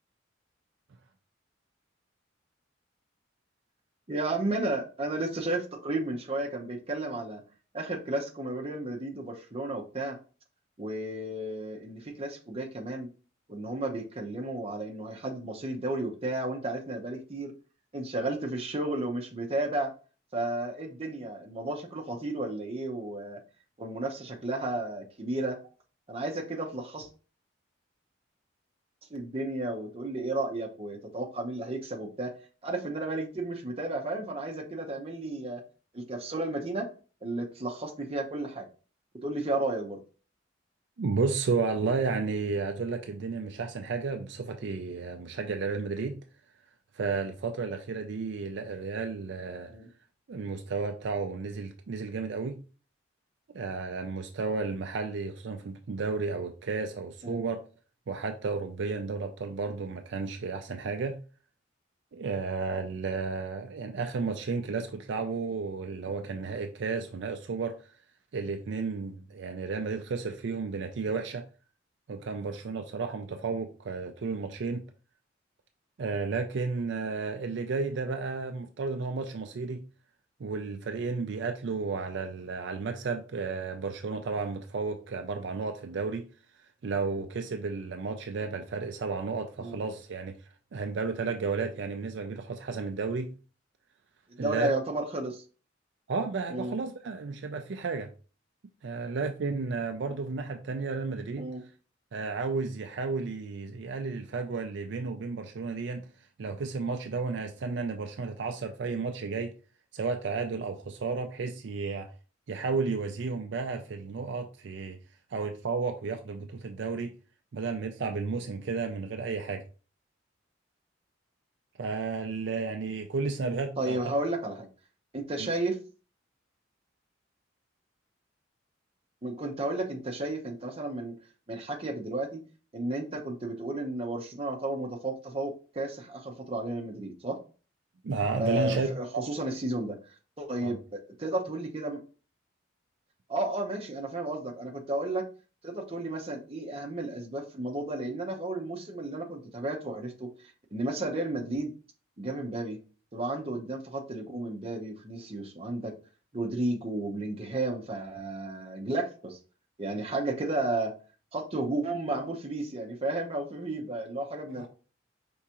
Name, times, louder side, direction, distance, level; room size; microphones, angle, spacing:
voice 1, 4.1-7.4 7.7-10.2 10.8-13.1 13.5-17.5 17.9-19.9 20.3-23.4 23.8-25.6 26.1-27.1 29.1-32.3 32.6-35.6 35.9-36.9 37.2-38.7 39.2-40.0 49.7-49.9 57.2-57.5 89.6-89.8 94.3-95.4 96.5-96.7 101.3-101.6 123.8-124.7 125.1-125.8 129.2-131.2 131.5-132.4 132.7-137.4 138.4-142.0 143.3-145.3 145.6-150.3 150.7-151.7 152.2-152.8 153.1-156.0 156.3-159.4 159.8-160.9 161.3-164.7, right 2 dB, 30° right, 0.8 m, -33 dB
voice 2, 41.0-46.2 46.9-49.7 50.3-52.6 53.5-57.6 58.1-61.2 62.1-67.8 68.3-71.4 72.1-74.8 76.0-79.8 80.4-86.2 86.8-90.4 90.7-93.3 94.4-94.7 96.1-98.1 98.8-101.5 102.1-106.1 106.4-109.5 109.9-112.1 112.5-115.0 115.3-117.1 117.5-119.6 121.8-124.0 125.4-125.5 138.0-139.2 140.6-140.7 164.5-164.7, right 4 dB, 65° right, 0.4 m, -32 dB
4.8 x 3.5 x 2.9 m
head